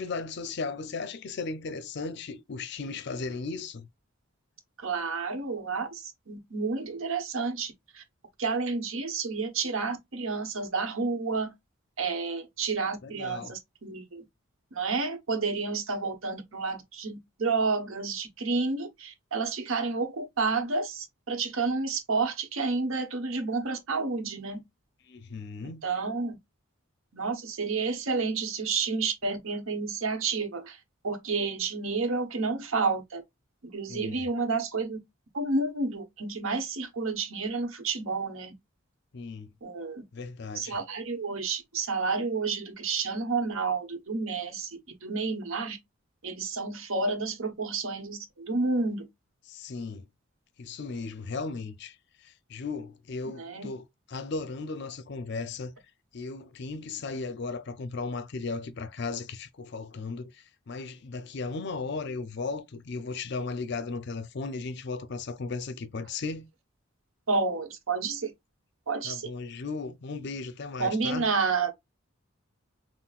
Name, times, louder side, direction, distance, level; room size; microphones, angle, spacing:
voice 1, 0.0-3.9 13.0-13.6 25.1-25.8 33.9-34.3 39.1-39.5 40.1-40.8 49.4-50.0 50.6-52.0 52.2-55.7 56.1-66.5 69.0-71.3, left 4 dB, 50° left, 0.5 m, -36 dB
voice 2, 4.8-8.0 8.4-11.5 12.0-14.2 14.7-24.6 25.8-26.3 27.1-30.8 31.0-33.2 33.6-35.0 35.3-38.5 39.6-40.0 40.5-44.7 45.0-45.8 46.2-49.0 53.4-53.7 67.3-68.3 68.9-69.2 70.8-71.7, right 4 dB, 75° right, 1.0 m, -30 dB
5.7 x 2.0 x 2.3 m
head